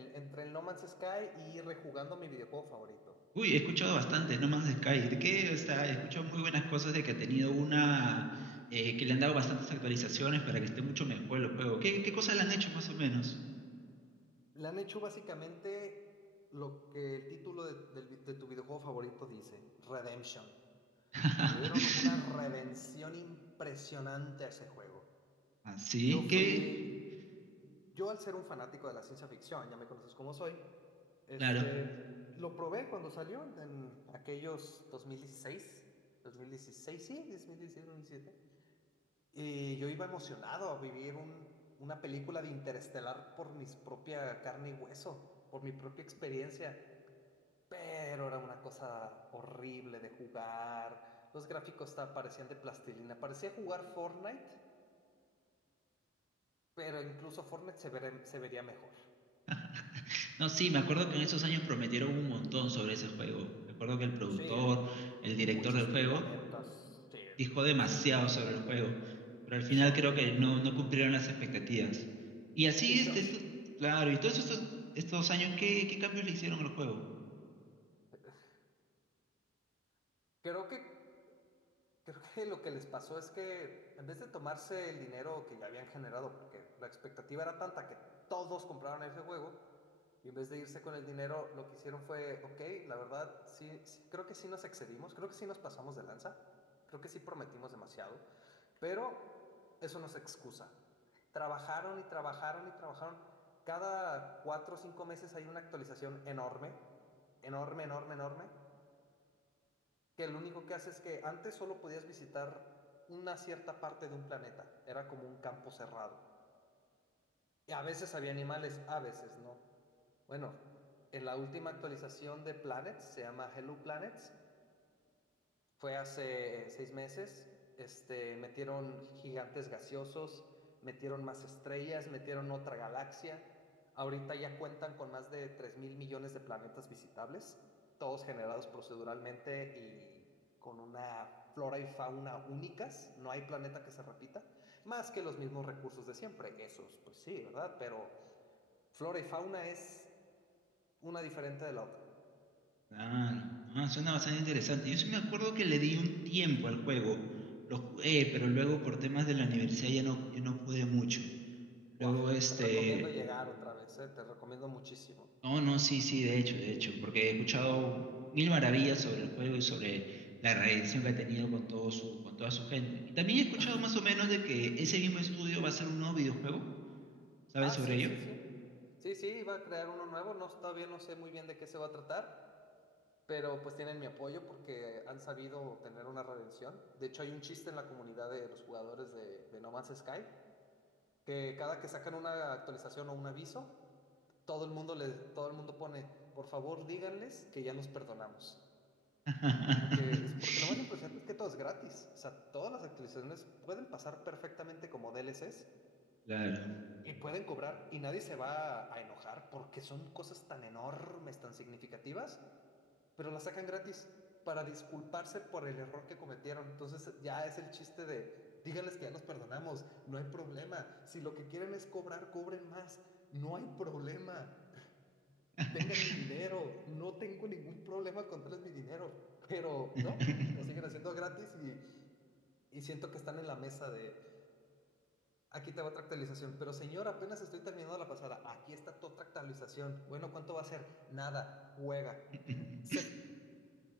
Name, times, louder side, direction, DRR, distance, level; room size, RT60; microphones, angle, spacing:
voice 1, 0.0-3.2 14.5-16.0 16.5-20.5 21.5-25.0 26.1-27.0 27.6-30.7 31.3-32.1 32.3-35.8 36.2-38.3 39.3-41.5 41.8-45.3 45.5-46.8 47.7-54.6 56.8-59.1 64.3-64.7 65.4-67.6 69.7-70.0 72.9-73.4 78.1-78.6 80.4-80.9 82.1-88.0 88.3-89.6 90.2-96.4 96.9-99.3 99.8-100.7 101.3-103.2 103.7-106.8 107.4-108.5 110.2-112.6 113.1-116.2 117.7-119.6 120.3-120.6 121.1-124.3 125.8-127.4 127.8-130.4 130.8-133.4 133.9-137.5 138.0-140.3 140.6-148.1 148.9-150.0 151.0-152.0 162.0-162.3 162.5-165.3 173.6-173.9 177.6-178.4 179.0-182.4 183.3-190.3 191.3-193.7 194.5-198.6 199.9-205.6 207.0-212.4 213.2-214.1 214.5-218.3 218.6-223.0 223.3-224.9 225.7-229.2 229.5-230.2 230.5-232.0 232.7-234.2 235.5-243.1, left 2 dB, 20° left, 10 dB, 0.5 m, -46 dB
voice 2, 3.3-13.4 21.1-22.1 25.6-26.6 31.4-31.7 59.5-63.5 63.8-66.2 67.4-69.2 69.5-72.0 72.6-73.4 73.8-74.6 74.9-77.0 152.9-157.2 157.7-161.3 162.0-163.0 165.4-168.1 168.3-176.6 177.5-178.1 199.3-200.8 206.3-206.7 225.6-226.2 230.0-230.8 242.7-243.0, right 3 dB, 40° right, 7 dB, 0.8 m, -34 dB
21.0 x 9.1 x 4.3 m, 2.5 s
head